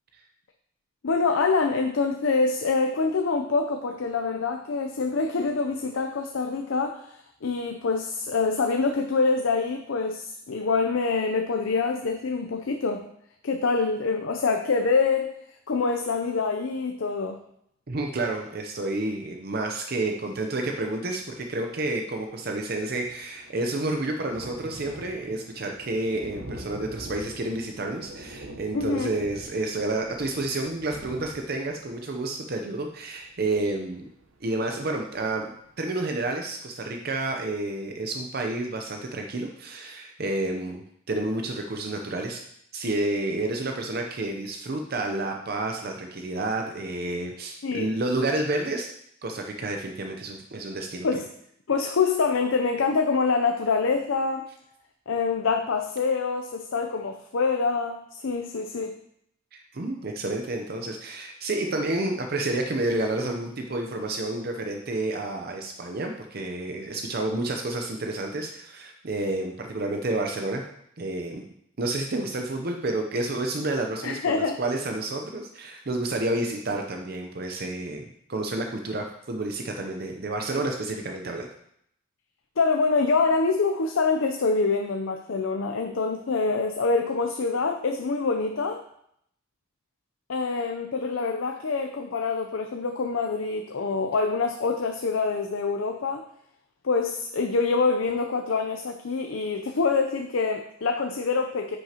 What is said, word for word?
Bueno, Alan, entonces eh, cuéntame un poco, porque la verdad que siempre he querido visitar Costa Rica y pues eh, sabiendo que tú eres de ahí, pues igual me, me podrías decir un poquito qué tal, eh, o sea, qué ver, cómo es la vida ahí y todo. Claro, estoy más que contento de que preguntes porque creo que como costarricense es un orgullo para nosotros siempre escuchar que personas de otros países quieren visitarnos. Ujú. Entonces, estoy a, la- a tu disposición. Las preguntas que tengas, con mucho gusto te ayudo. Eh, y demás, bueno, a términos generales, Costa Rica eh, es un país bastante tranquilo. Eh, tenemos muchos recursos naturales. Si eres una persona que disfruta la paz, la tranquilidad, eh, Sí. los lugares verdes, Costa Rica definitivamente es un, es un destino que... Pues, pues justamente me encanta como la naturaleza, eh, dar paseos, estar como fuera. Sí, sí, sí. Mm, excelente, entonces. Sí, también apreciaría que me regalaras algún tipo de información referente a, a España, porque he escuchado muchas cosas interesantes, eh, particularmente de Barcelona. Eh, no sé si te gusta el fútbol, pero que eso es una de las razones por las cuales a nosotros nos gustaría visitar también, pues eh, conocer la cultura futbolística también de, de Barcelona específicamente hablando. Claro, bueno, yo ahora mismo justamente estoy viviendo en Barcelona, entonces, a ver, como ciudad es muy bonita, eh, pero la verdad que comparado, por ejemplo, con Madrid o, o algunas otras ciudades de Europa, pues eh, yo llevo viviendo cuatro años aquí y te puedo decir que la considero pequeña.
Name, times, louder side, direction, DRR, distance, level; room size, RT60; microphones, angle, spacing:
voice 1, 1.0-13.0 13.4-15.3 15.7-17.4 28.7-29.1 47.6-47.9 51.0-51.3 51.7-54.5 55.1-58.9 74.0-74.6 82.6-88.8 90.3-96.3 96.8-101.8, left 4 dB, 75° left, 5 dB, 0.6 m, -25 dB
voice 2, 17.9-34.0 34.4-35.5 35.8-42.4 42.7-48.9 49.2-51.1 59.5-70.6 71.0-71.4 71.8-78.0 78.3-81.5, right 2 dB, 50° right, 3 dB, 0.7 m, -30 dB
Thunder, 21.8-21.9 22.1-34.8 35.2-35.3 35.7-35.8, right 1 dB, 85° right, 1.0 m, -45 dB
9.8 x 6.3 x 2.9 m, 0.72 s
head